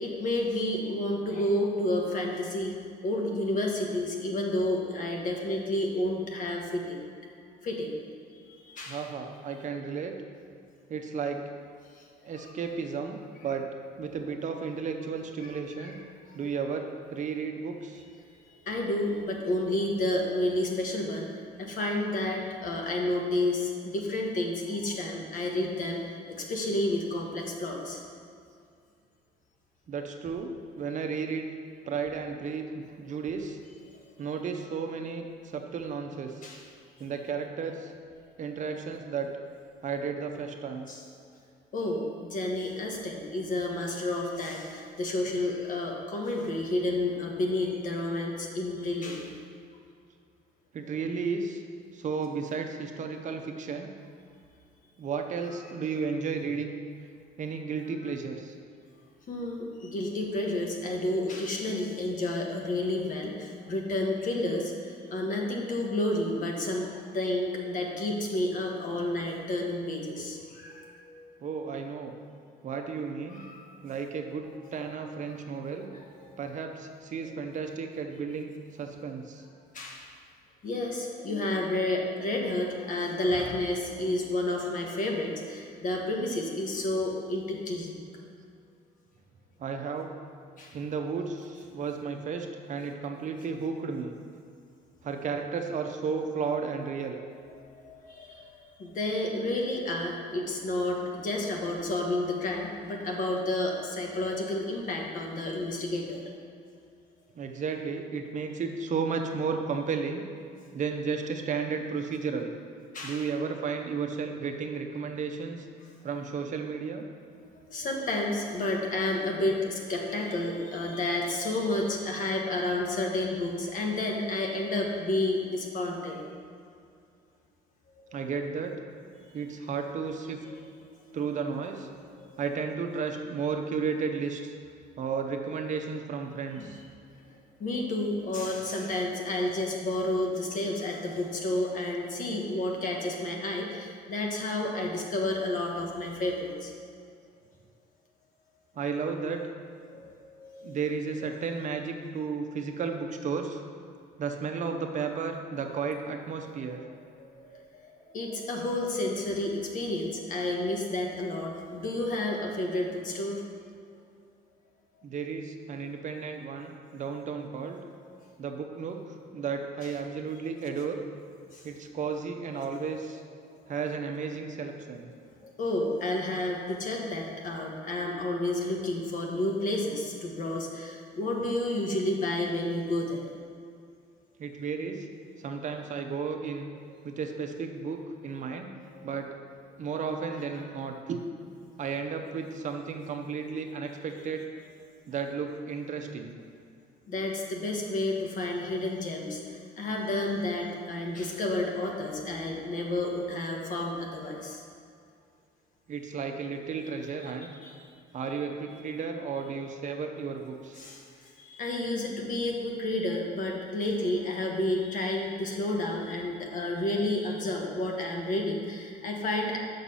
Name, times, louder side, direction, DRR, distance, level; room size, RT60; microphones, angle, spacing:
voice 1, 0.0-2.7 3.0-7.0 7.6-7.9 8.4-9.1 12.0-12.1 12.4-12.5 15.4-15.9 16.3-16.4 18.6-21.3 21.6-28.0 36.4-36.6 40.9-41.0 41.7-49.3 59.3-71.3 73.3-73.6 75.5-76.3 79.7-80.1 80.6-88.1 90.6-90.8 97.5-106.4 112.9-113.3 117.3-126.2 128.0-128.2 130.4-130.6 130.9-131.1 132.2-132.3 136.6-136.7 137.6-146.7 149.9-150.8 151.2-151.4 157.2-163.4 165.9-166.0 166.9-167.0 168.1-168.2 171.5-171.6 172.6-173.0 173.5-173.8 175.4-183.2 185.7-185.8 188.9-189.1 197.1-204.6 207.6-207.8 210.8-219.6, left 1 dB, 50° left, 1 dB, 1.4 m, -31 dB
voice 2, 8.9-10.1 10.9-11.4 12.2-13.7 14.0-16.0 16.3-18.0 29.9-31.5 31.9-33.6 34.2-36.4 37.0-37.9 38.4-39.3 39.8-40.9 50.7-51.6 51.9-53.9 55.0-56.7 57.4-58.5 71.4-72.2 72.6-73.5 73.8-75.9 76.4-79.4 88.2-88.3 89.6-90.1 90.7-94.1 95.0-97.2 107.3-110.3 110.7-112.5 113.0-115.7 116.0-117.0 128.1-128.8 129.3-130.4 131.1-131.9 132.4-134.5 135.0-136.8 148.7-149.5 150.6-153.6 154.2-156.9 165.0-167.8 168.4-171.0 171.6-173.2 173.7-175.1 184.4-185.1 185.4-186.7 187.0-188.7 189.0-189.4 189.8-191.2 191.8-194.4 195.1-196.4 205.9-207.5 208.1-210.8, right 5 dB, 45° right, 4 dB, 0.8 m, -33 dB
6.6 x 6.2 x 5.6 m, 2.4 s
cardioid pair, 110°, 17 cm